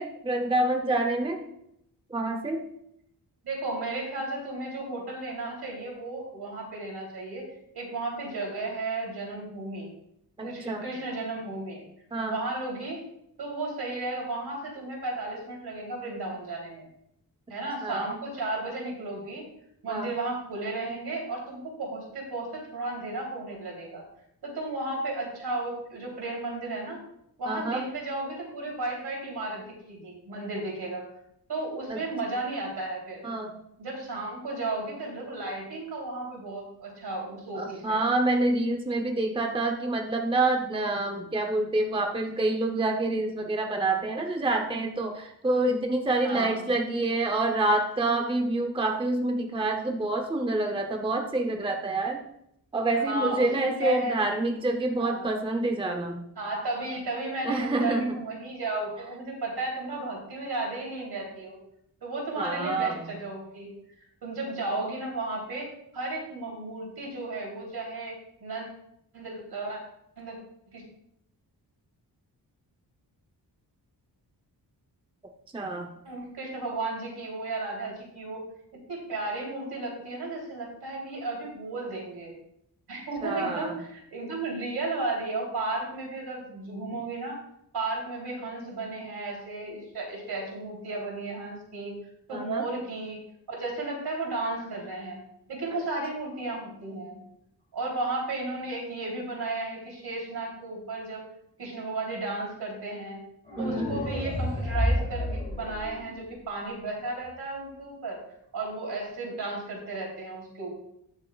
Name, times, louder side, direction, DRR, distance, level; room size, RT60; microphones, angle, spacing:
voice 1, 0.0-1.4 2.1-2.7 10.4-10.8 12.1-12.4 17.8-18.1 19.9-20.1 27.5-27.8 31.9-32.0 33.2-33.5 37.5-52.2 52.7-56.2 57.4-58.2 62.4-63.1 75.5-75.9 83.2-83.8 92.3-92.6 95.7-95.8 103.6-104.0, right 2 dB, 15° right, 4 dB, 0.7 m, -27 dB
voice 2, 3.4-7.4 7.7-9.9 10.4-11.8 12.3-13.0 13.4-16.9 17.5-19.5 19.8-24.0 24.4-27.0 27.4-31.0 31.5-33.2 33.8-38.0 46.2-46.7 52.9-54.2 55.0-55.3 56.3-61.6 62.0-63.7 64.2-65.7 65.9-68.7 69.1-69.8 70.2-70.4 70.7-70.8 76.0-78.4 78.9-82.3 82.9-87.4 87.7-92.0 92.3-93.2 93.5-95.2 95.5-97.2 97.7-101.2 101.6-103.2 103.6-108.2 108.5-110.7, right 2 dB, 70° right, -1 dB, 3.2 m, -34 dB
sound 1, 103.5-106.5, left 1 dB, 20° left, 2.0 m, -30 dB
18.5 x 6.4 x 2.3 m, 0.76 s
wide cardioid pair, 180°, 40 cm